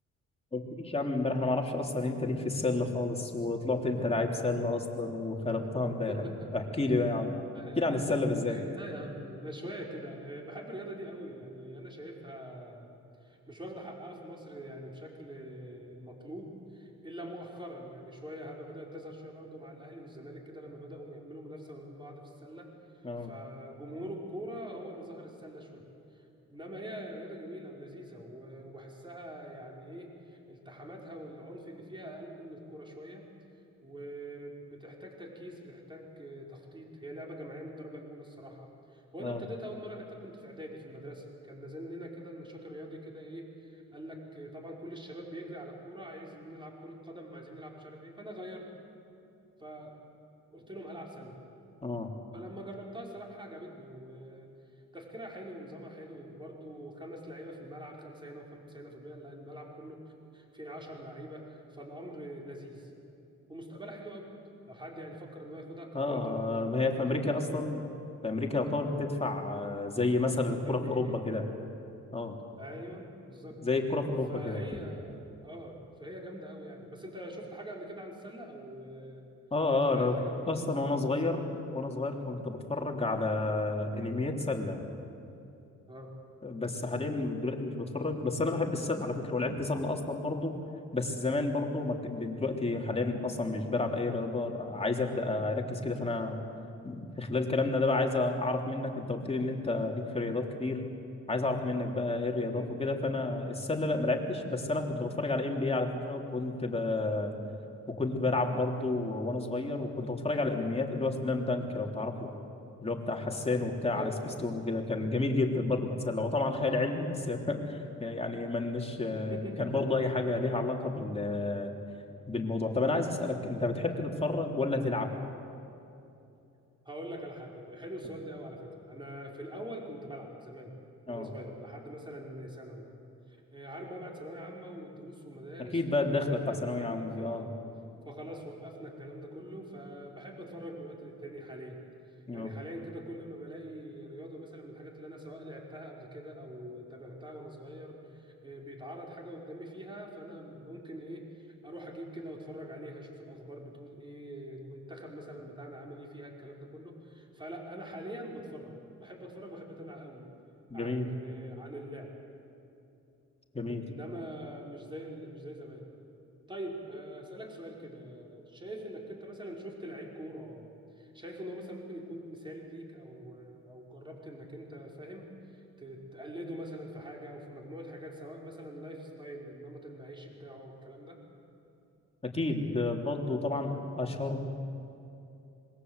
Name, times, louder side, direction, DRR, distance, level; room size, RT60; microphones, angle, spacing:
voice 1, 0.5-6.1 6.5-7.3 7.8-8.6 23.0-23.3 39.2-39.4 51.8-52.1 65.9-67.8 68.2-71.4 72.1-72.4 73.6-74.6 79.5-80.1 80.5-81.4 81.7-84.8 86.4-90.5 90.9-96.4 96.8-100.9 101.3-107.3 107.9-112.3 112.8-114.1 114.4-121.7 122.3-125.1 131.1-131.3 135.7-137.5 142.3-142.5 160.7-161.1 163.5-163.8 182.2-184.4, left 2 dB, 20° left, 2 dB, 3.4 m, -30 dB
voice 2, 6.1-6.5 7.5-12.9 13.2-25.8 26.1-33.3 33.8-48.7 49.6-49.9 50.5-51.4 52.3-54.5 54.9-62.9 63.5-64.3 64.7-67.6 68.6-68.7 70.6-71.1 72.6-73.6 74.3-79.2 79.7-81.5 85.9-86.1 91.5-91.7 102.5-102.7 108.0-108.2 113.9-114.5 117.5-117.7 119.1-120.0 123.3-123.4 126.8-130.7 131.1-132.9 133.3-137.6 138.0-141.8 142.1-160.3 160.7-162.1 163.7-165.9 166.5-181.2, equal, 15° right, -1 dB, 5.0 m, -44 dB
26.5 x 22.0 x 8.2 m, 2.8 s
cardioid pair, 90°, 30 cm